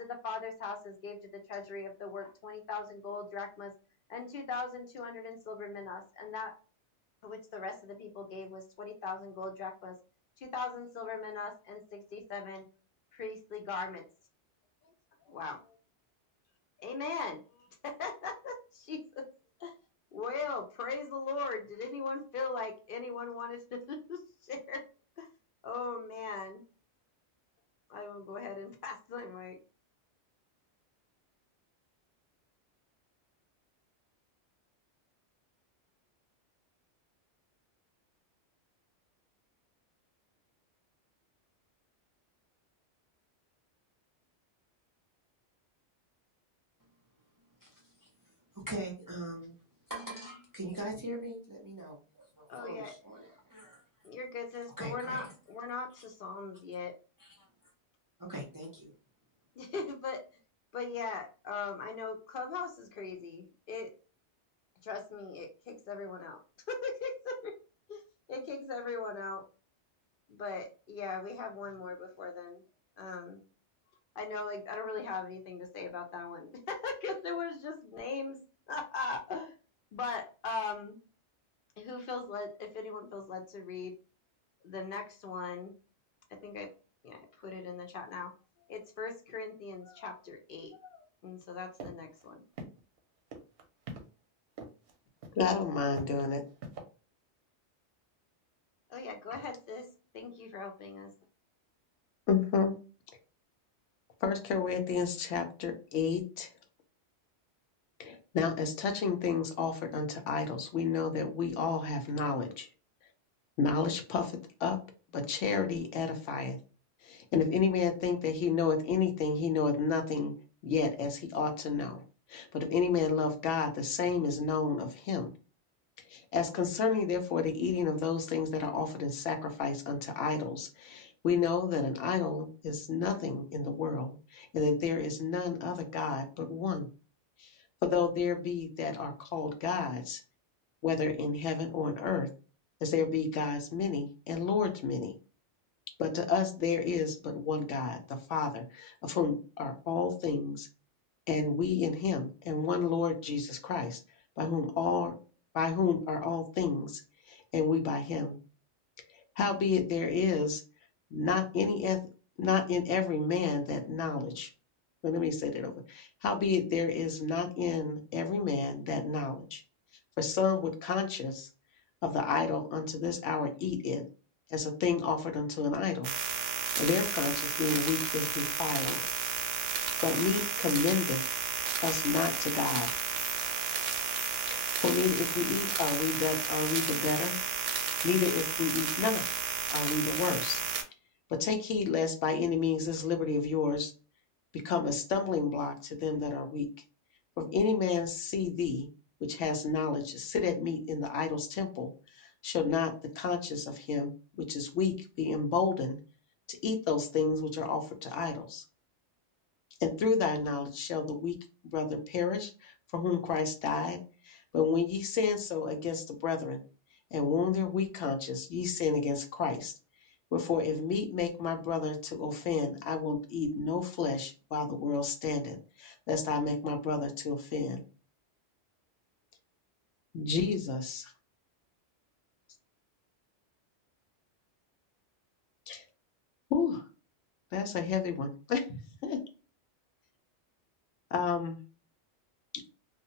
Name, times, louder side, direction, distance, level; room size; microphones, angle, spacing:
voice 1, 0.0-3.7 4.1-6.5 7.2-10.0 10.4-12.6 13.1-14.1 15.3-15.8 16.8-19.3 19.6-19.7 20.1-24.9 25.2-25.3 25.6-26.6 27.9-29.6 52.5-52.9 54.0-56.9 59.6-60.3 60.7-63.9 64.8-66.4 66.7-67.5 67.9-68.0 68.3-69.4 70.3-72.6 73.0-73.4 74.2-78.4 78.7-79.5 79.9-81.0 81.8-83.9 84.6-85.7 86.3-86.7 87.0-88.3 88.7-92.4 98.9-99.9 100.1-101.1, left 4 dB, 60° left, 0.6 m, -40 dB
voice 2, 47.6-47.9 48.5-49.5 49.9-53.6 54.8-55.3 57.2-57.5 58.2-58.9, right 1 dB, 25° right, 0.5 m, -42 dB
sound 1, 91.8-91.9 92.2-92.3 92.6-93.0 93.3-94.0 94.6-94.9 95.2-95.5 95.9-96.8, right 2 dB, 65° right, 0.7 m, -42 dB
voice 3, 95.4-96.4 102.3-102.8 104.2-106.5 108.0-112.7 113.6-114.8 115.1-116.6 117.0-120.3 120.6-122.0 122.3-125.3 126.1-136.9 137.4-137.5 137.8-140.2 140.8-142.3 142.8-145.1 146.0-150.7 151.3-154.0 154.4-155.1 155.5-157.0 157.3-158.4 159.4-160.6 161.1-162.0 162.4-164.5 165.0-169.6 170.2-171.5 172.0-174.0 174.5-176.1 176.8-179.0 180.0-181.2 181.8-182.9 184.5-187.4 188.0-189.3 189.7-190.6 191.3-193.9 194.6-196.7 197.4-198.9 199.2-201.9 202.2-206.0 206.5-208.6 209.8-211.3 211.6-214.0 214.3-216.6 217.1-219.7 220.3-227.8 230.1-231.1 235.7-235.8 236.5-236.8 237.5-238.6 239.0-239.2 241.1-241.6, left 5 dB, 90° left, 0.9 m, -31 dB
sound 2, 176.0-190.8, right 6 dB, 90° right, 0.9 m, -33 dB
2.5 x 2.1 x 2.7 m
omnidirectional pair, 1.2 m